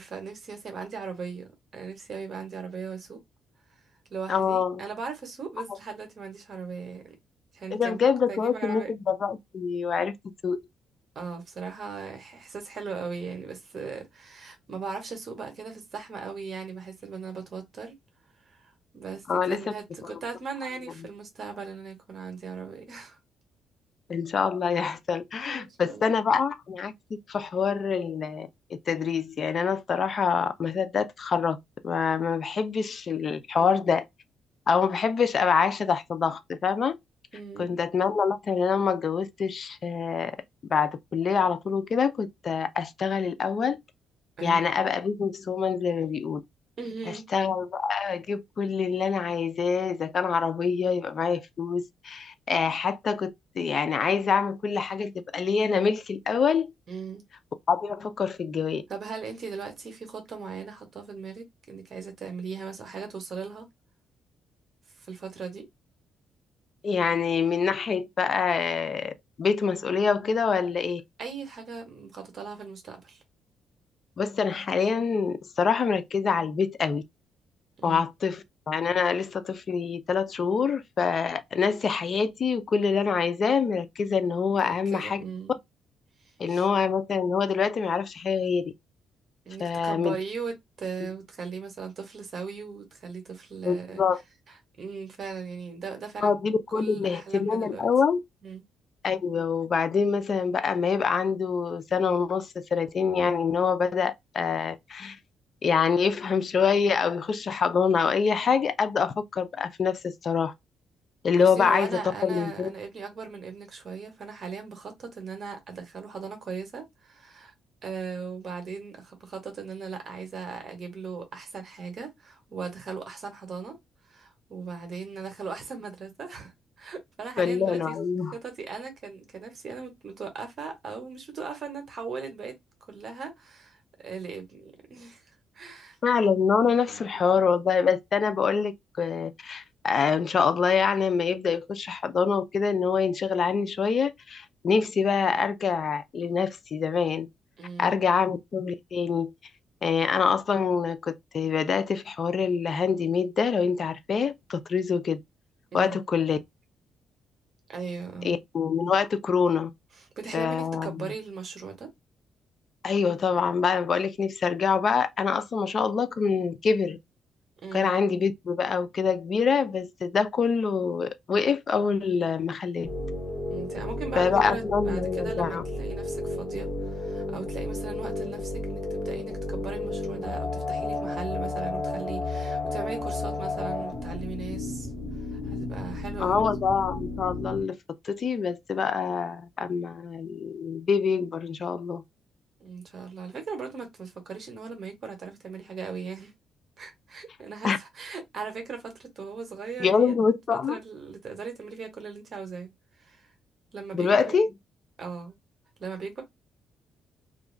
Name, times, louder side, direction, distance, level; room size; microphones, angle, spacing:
voice 1, 0.0-1.5 1.7-3.2 4.1-7.2 7.5-8.0 8.3-8.9 11.1-17.9 18.5-23.2 25.5-26.1 33.6-33.9 37.3-37.8 44.4-44.6 46.8-47.3 56.9-57.2 58.9-63.7 65.0-65.7 71.2-73.2 77.8-78.0 84.5-85.6 86.5-86.7 89.4-94.0 94.8-96.3 96.7-97.8 98.4-98.6 111.4-117.5 117.8-123.8 124.1-126.5 126.8-127.9 128.3-132.5 132.9-135.2 135.5-136.0 136.8-137.4 147.6-148.0 155.7-156.0 157.7-158.4 160.2-161.9 167.6-168.0 173.5-184.9 185.3-186.4 192.6-196.3 196.8-200.1 200.5-202.7 203.0-203.3 203.7-204.3 205.0-205.4 205.8-206.2, right 5 dB, 50° right, 1.1 m, -38 dB
voice 2, 4.3-4.8 7.7-10.1 10.4-10.6 19.3-19.7 20.0-20.1 24.1-26.9 27.3-31.6 31.8-34.0 34.7-36.9 37.6-40.3 40.7-43.8 44.4-46.4 47.3-56.7 57.7-58.8 66.8-71.0 74.2-77.0 77.8-85.2 86.4-88.7 89.6-90.2 91.0-91.1 93.6-94.2 96.2-98.2 99.0-105.2 105.6-110.5 111.2-112.7 127.4-128.3 136.0-147.3 147.8-149.3 149.8-155.2 155.7-156.4 158.2-159.7 160.3-161.1 162.8-167.0 167.7-172.9 174.2-175.6 186.2-187.8 188.0-192.0 197.6-197.8 199.8-200.8 203.9-204.5, left 6 dB, 50° left, 0.4 m, -26 dB
sound 1, 172.8-187.6, left 2 dB, 30° left, 1.3 m, -32 dB
2.5 x 2.2 x 3.1 m
cardioid pair, 90°, 0 cm